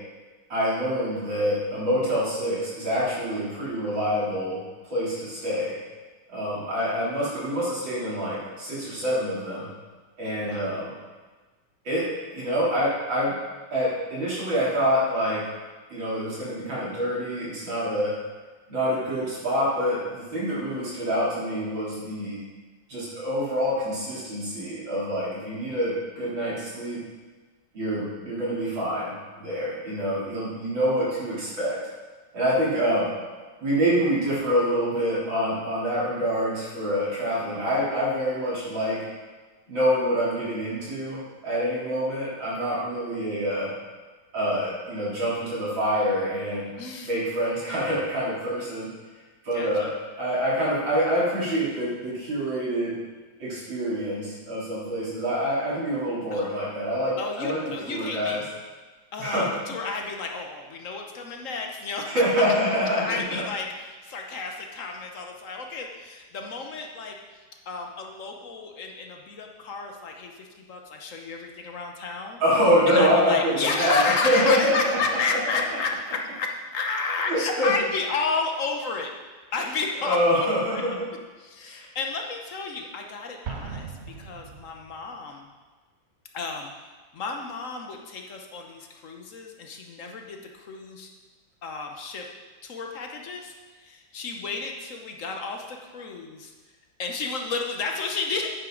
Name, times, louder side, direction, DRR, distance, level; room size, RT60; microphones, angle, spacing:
voice 1, 0.5-4.6 4.9-5.8 6.3-9.7 10.2-10.9 11.8-12.0 12.3-13.3 13.7-15.4 15.9-18.1 18.7-22.4 22.9-27.0 27.7-31.8 32.3-33.1 33.6-39.0 39.7-43.7 44.3-46.7 47.0-48.9 49.4-52.9 53.4-57.6 57.9-58.4 59.2-59.5 62.0-63.4 72.4-75.0 75.3-75.4 77.3-77.7 79.6-79.7 80.0-80.9 81.6-81.9, equal, 85° right, -8 dB, 4.1 m, -26 dB
voice 2, 46.8-47.1 49.5-49.9 56.3-56.4 57.2-58.4 59.1-62.5 63.0-67.1 67.7-70.3 70.6-72.4 72.9-79.1 79.5-80.5 80.7-80.8 81.4-83.9 84.2-85.5 86.3-86.7 87.1-91.1 91.6-92.3 92.6-93.5 93.8-96.5 97.0-98.5, left 4 dB, 50° left, 2 dB, 1.2 m, -31 dB
Explosion, 83.4-85.2, right 5 dB, 65° right, 0.6 m, -38 dB
9.2 x 9.1 x 3.9 m, 1.3 s
omnidirectional pair, 2.0 m